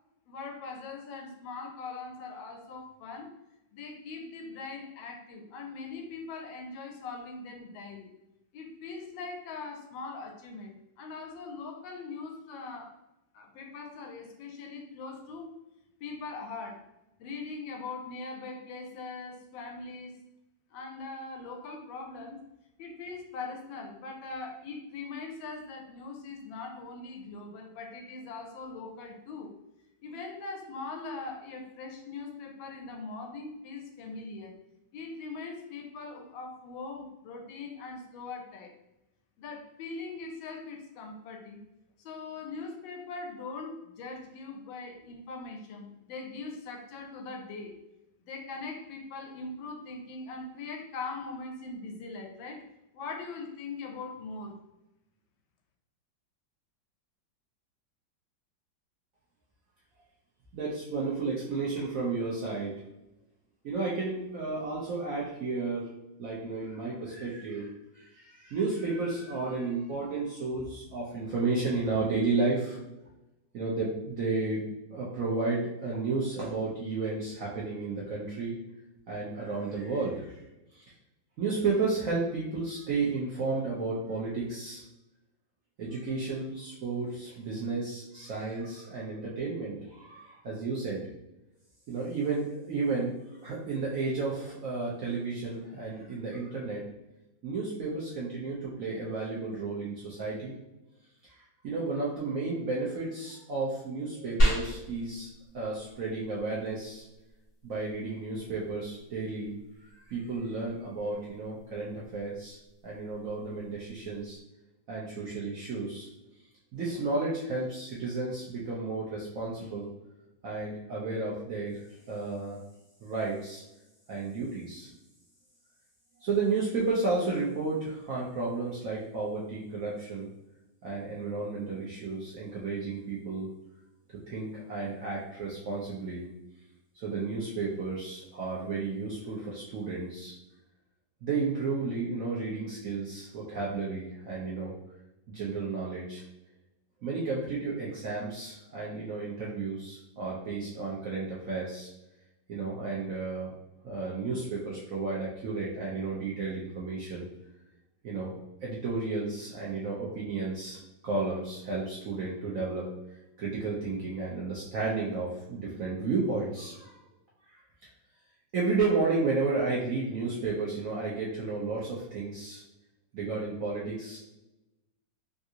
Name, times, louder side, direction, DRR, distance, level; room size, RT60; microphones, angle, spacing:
voice 1, 0.3-3.3 3.7-8.1 8.5-13.0 13.3-15.5 16.0-16.8 17.2-20.2 20.7-22.4 22.8-29.5 30.0-34.5 34.9-38.7 39.4-41.6 42.0-47.7 48.3-52.7 52.9-54.5, left 3 dB, 85° left, 3 dB, 1.4 m, -41 dB
voice 2, 60.5-62.8 63.6-65.9 66.2-72.8 73.5-78.5 79.1-80.4 80.7-80.8 81.4-84.8 85.8-91.0 91.9-93.1 93.4-96.8 97.4-100.5 101.2-101.3 101.6-105.3 105.5-107.0 107.6-109.5 109.9-112.6 112.8-114.4 114.9-116.1 116.7-119.9 120.4-121.8 122.1-122.6 123.0-123.6 124.1-124.9 126.2-130.3 130.8-133.5 134.3-136.2 136.9-140.3 141.2-144.7 145.3-146.2 147.0-151.9 152.5-153.5 153.8-157.3 158.0-158.4 158.6-160.8 161.0-162.9 163.4-167.0 167.5-167.6 168.5-172.6 173.1-174.2, right 3 dB, 65° right, -5 dB, 0.8 m, -32 dB
sound 1, 104.4-114.4, equal, 40° left, 0.9 m, -35 dB
3.6 x 2.5 x 2.8 m, 0.91 s
omnidirectional pair, 2.1 m